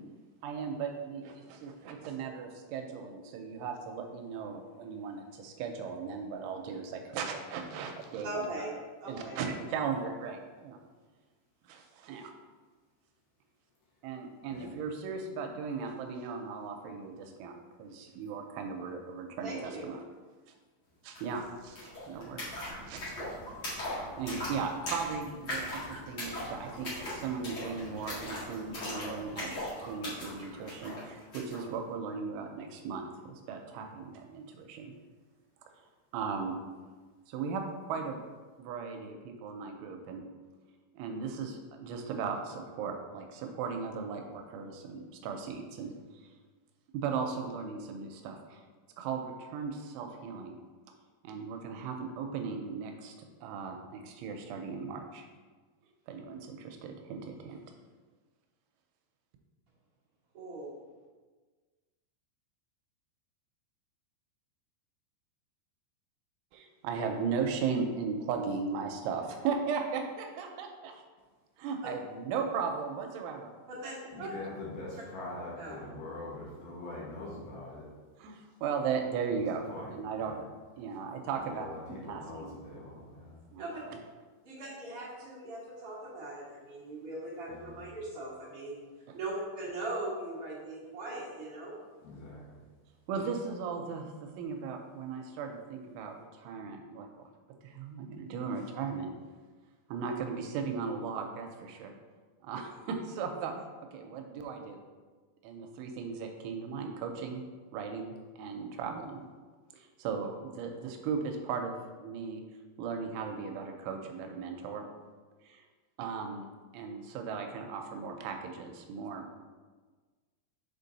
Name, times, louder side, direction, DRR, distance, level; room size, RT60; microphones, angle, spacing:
voice 1, 0.4-8.5 9.1-10.8 11.6-12.3 14.0-20.0 21.0-21.8 22.1-23.2 23.6-23.9 24.2-34.9 36.1-36.5 37.3-38.2 38.6-40.2 40.9-46.3 46.9-48.6 49.0-50.6 51.2-53.1 53.4-55.3 56.1-57.6 66.5-71.0 71.6-73.5 78.2-80.4 80.8-82.6 83.5-84.0 89.1-89.2 93.1-97.1 97.6-99.1 99.9-102.0 102.4-103.5 103.9-104.8 105.4-107.4 107.7-109.2 109.7-112.4 112.8-114.8 115.4-115.6 116.0-116.5 116.7-119.4, right 5 dB, 85° right, 4 dB, 2.9 m, -37 dB
voice 2, 8.2-8.7 9.0-9.3 19.4-19.8 60.3-60.7 71.8-71.9 73.7-74.3 75.6-75.7 83.6-83.8 84.4-91.8, right 2 dB, 65° right, -9 dB, 1.4 m, -40 dB
voice 3, 14.4-14.8 74.1-77.9 79.4-79.9 80.2-80.4 81.4-83.4 87.5-87.8 92.0-92.6, left 2 dB, 70° left, -6 dB, 2.5 m, -43 dB
sound 1, 21.1-21.2 21.5-31.6, left 1 dB, 50° left, 1.5 m, -39 dB
6.9 x 4.5 x 4.0 m, 1.4 s
omnidirectional pair, 5.5 m